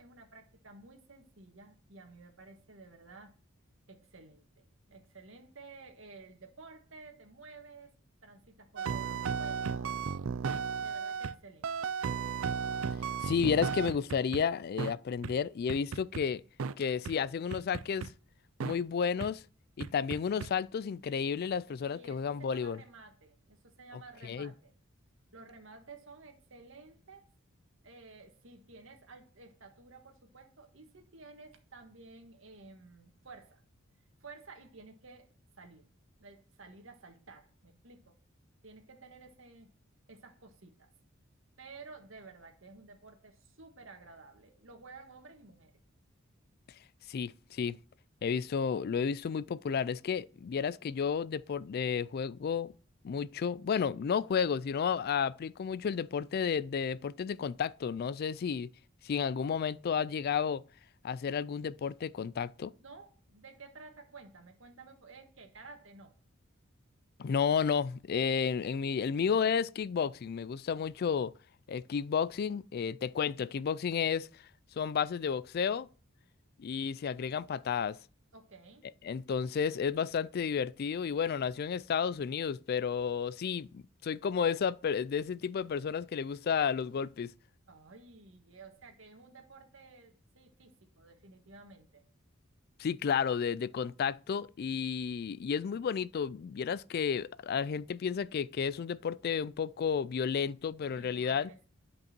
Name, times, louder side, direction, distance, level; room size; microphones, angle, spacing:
voice 1, 0.0-3.4 3.9-7.9 8.2-10.0 10.8-11.9 21.8-24.7 25.3-27.3 27.8-33.6 34.2-35.3 35.6-35.9 36.2-38.1 38.6-39.7 40.1-40.9 41.6-45.7 62.8-66.1 78.3-78.8 87.7-92.0 100.9-101.7, right 3 dB, 70° right, 1.6 m, -53 dB
sound 1, 8.8-11.3 11.6-14.4 14.8-14.9 15.2-15.3 15.7-16.2 16.6-16.7 17.0-17.1 17.5-18.1 18.6-18.7 19.2-19.3 19.8-20.5, right 6 dB, 85° right, 0.5 m, -34 dB
voice 2, 13.2-16.4 16.8-18.1 18.6-19.4 19.8-22.8 24.3-24.5 47.1-47.8 48.2-52.7 53.0-58.7 59.0-60.6 61.0-62.7 67.2-71.3 71.7-74.3 74.8-75.9 76.6-78.0 79.0-87.3 92.8-101.5, left 6 dB, 50° left, 0.3 m, -32 dB
9.6 x 5.4 x 4.4 m
head